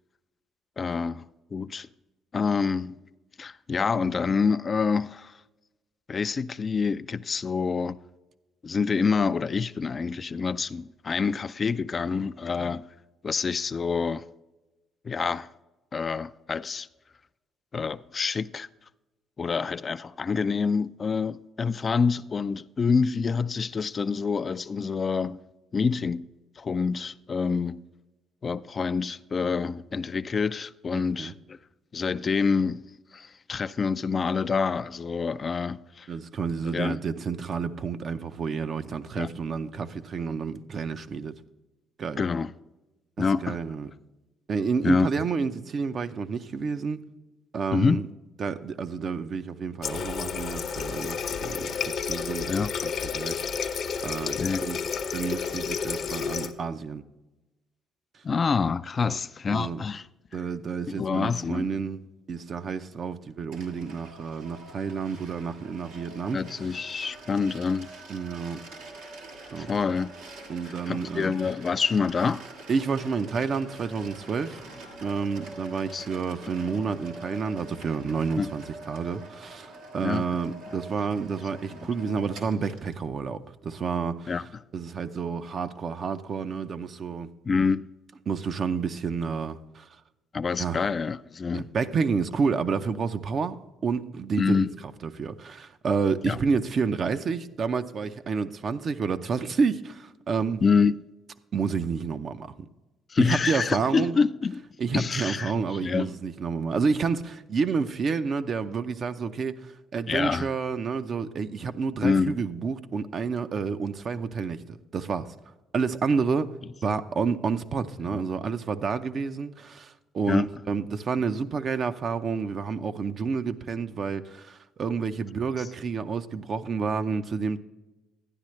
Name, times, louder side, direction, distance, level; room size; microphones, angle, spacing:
voice 1, 0.8-1.3 1.5-1.9 2.3-3.0 3.4-5.4 6.1-8.0 8.6-12.8 13.2-14.3 15.0-15.5 15.9-16.9 17.7-18.7 19.4-25.4 25.7-26.3 26.6-27.8 28.4-31.6 31.9-32.8 33.1-36.1 36.6-37.0 39.1-39.3 42.2-42.5 43.2-43.6 44.8-45.1 47.7-48.0 52.5-52.7 54.4-54.6 58.2-60.1 61.0-61.8 66.3-67.9 69.6-70.1 70.9-72.4 75.9-76.1 78.4-78.5 80.0-80.2 84.3-84.4 87.4-87.8 90.3-91.7 94.4-94.7 96.3-96.4 100.6-100.9 103.1-104.6 104.9-105.5 105.8-106.1 110.1-110.5 112.0-112.4 118.1-118.2 120.3-120.5, left 5 dB, 40° left, 0.3 m, -27 dB
voice 2, 30.9-31.3 36.1-41.4 42.0-42.2 43.4-43.9 44.5-47.0 47.5-48.1 48.4-54.8 55.1-57.0 59.0-59.2 59.5-59.8 60.3-62.0 62.3-66.4 68.1-68.6 69.5-69.7 70.5-71.3 72.7-74.6 75.0-84.3 84.7-87.3 88.3-89.9 90.6-90.8 91.5-94.7 95.0-100.6 101.5-102.5 103.2-104.2 104.8-115.3 115.7-116.5 116.8-127.6, right 5 dB, 50° right, 0.6 m, -29 dB
Water tap faucet, 49.8-56.5, left 6 dB, 60° left, 0.8 m, -31 dB
sound 1, 63.5-83.0, right 2 dB, 90° right, 1.7 m, -45 dB
11.5 x 9.7 x 3.2 m
supercardioid pair, 70°, 0 cm